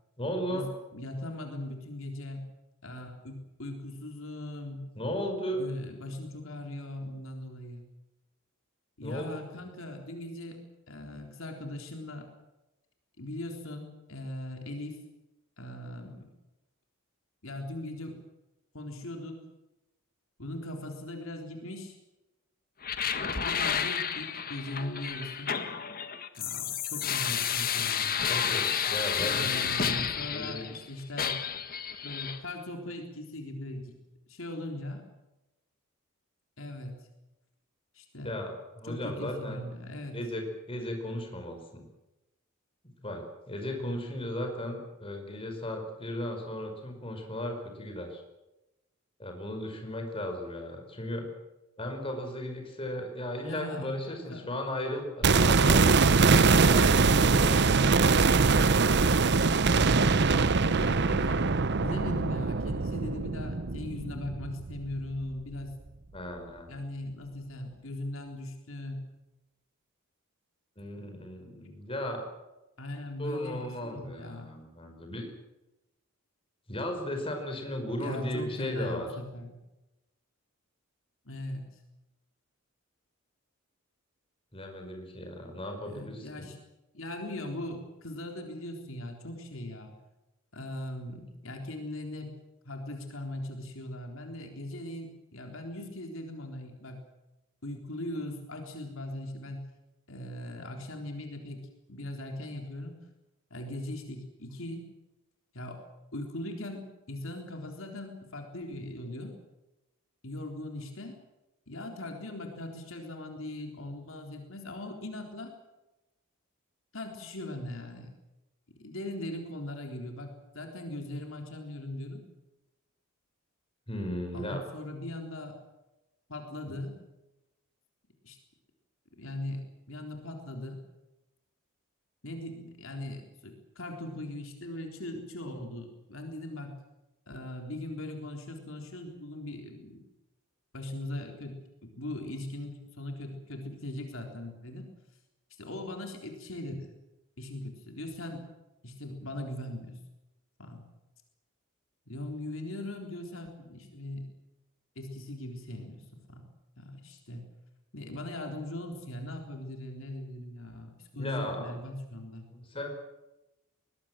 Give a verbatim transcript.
Ne Of, oldu? yatamadım bütün gece. Aa, uy- uykusuzum. Ne oldu? Böyle başım çok ağrıyor bundan dolayı. Ne Ya oldu? kanka dün gece e, kız arkadaşımla biliyorsun e, Elif e, ya dün gece konuşuyorduk. Bunun kafası da biraz gitmiş. Bir kavga ettik gecenin bir yarısı. Ya çok kızdım kanka ya. Kanka ya ben Ee, sonra işte işler böyle kar topu etkisi gibi şey olunca evet işte ya çok hocam kötü zaten hissediyorum ya. Evet. gece gece konuşmamalısın. Bak gece konuşunca zaten e, gece saat birden sonra tüm konuşmalar kötü gider. Ya bunu düşünmek lazım yani. Çünkü hem kafası gidikse ya illa ki Ya kanka barışırsınız. Şu an ayrıl bilemedim ya. Kendisi dedi bir daha senin yüzüne bakmak istemiyorum. Biraz ha. yani nasıl desem gözünden düştü. Hmm, ya Aynen sorun böyle olmaz düşünüyorum ya ya. bence. Bir yaz desem de şimdi gurur Ya diye bir çok şey de fena bu var. sefer. Evet. Bilemedim ki ya. Ne Evet. Ya yapabilirsin? ş- gelmiyor bu kızları da biliyorsun ya çok şey ya. Eee, ya kendilerini hep haklı çıkarmaya çalışıyorlar. Ben de geceleyin ya ben yüz kez dedim ona bak uykuluyuz, açız bazen işte ben eee, akşam yemeği de pek biraz erken yapıyorum. Ya gece işte iki ya uykuluyken insanın kafası zaten farklı bir oluyor. Yorgun işte. Ya tar diyorum bak tartışacak zaman değil, olmaz etmez ama o inatla tartışıyor bende yani. Derin derin konulara giriyor. Bak zaten gözlerimi açamıyorum diyorum. Hmm, Ondan ya sonra bir anda patladı. İşte, yani bir anda patladı. Ne di- yani kar topu gibi işte böyle çığ, çığ oldu. Ben dedim bak e, bir gün böyle konuşuyoruz konuşuyoruz. Bugün bir başımıza kötü, bu ilişkinin sonu kötü, kötü bitecek zaten dedim. İşte o bana şey, şey dedi. İşin kötüsü. Diyor sen işte bana güvenmiyorsun falan. Diyorum güveniyorum diyor sen işte beni eskisi gibi sevmiyorsun falan. Ya işte ne, bana yardımcı olur musun ya ne yapabilirim ne edebilirim ya. Psikolojim ya berbat şu anda. sen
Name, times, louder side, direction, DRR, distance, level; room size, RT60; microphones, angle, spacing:
voice 1, 0.2-0.7 4.9-5.6 9.0-9.3 28.3-29.6 30.3-30.7 38.2-39.7 40.1-41.8 43.0-48.2 49.2-51.3 51.8-58.0 66.1-66.8 70.8-72.2 73.2-75.3 76.7-79.1 84.5-86.5 123.9-124.6 161.1-161.8 162.5-162.9, left 1 dB, 25° left, 4 dB, 5.1 m, -36 dB
voice 2, 0.9-2.5 2.8-4.9 5.5-7.9 9.0-12.3 13.2-15.0 15.6-16.2 17.4-18.1 18.7-19.4 20.4-22.0 23.4-25.6 26.4-28.2 29.3-31.4 32.0-34.0 34.3-35.1 36.6-37.1 37.9-38.4 38.8-40.2 53.4-54.5 60.6-65.7 66.7-69.0 72.8-74.5 78.0-79.6 81.3-81.8 85.8-86.6 86.9-89.9 90.5-92.4 92.6-97.0 97.6-99.7 100.1-103.0 103.5-104.9 105.5-105.8 106.1-109.3 110.2-111.2 111.7-115.5 116.9-118.1 118.8-122.2 124.3-125.6 126.3-127.0 128.2-128.4 129.2-129.6 129.9-130.8 132.2-136.8 137.3-140.0 140.7-144.9 145.6-146.9 147.4-148.5 148.8-150.0 150.6-150.8 152.1-154.3 155.0-156.5 156.8-157.4 157.9-162.5, left 1 dB, 65° left, 3 dB, 3.9 m, -39 dB
sound 1, 22.8-30.8 31.2-32.4, left 7 dB, 40° left, 1.7 m, -31 dB
sound 2, 55.2-65.2 65.5-65.6, right 4 dB, 50° right, 0.8 m, -23 dB
23.0 x 20.5 x 7.6 m, 0.99 s
head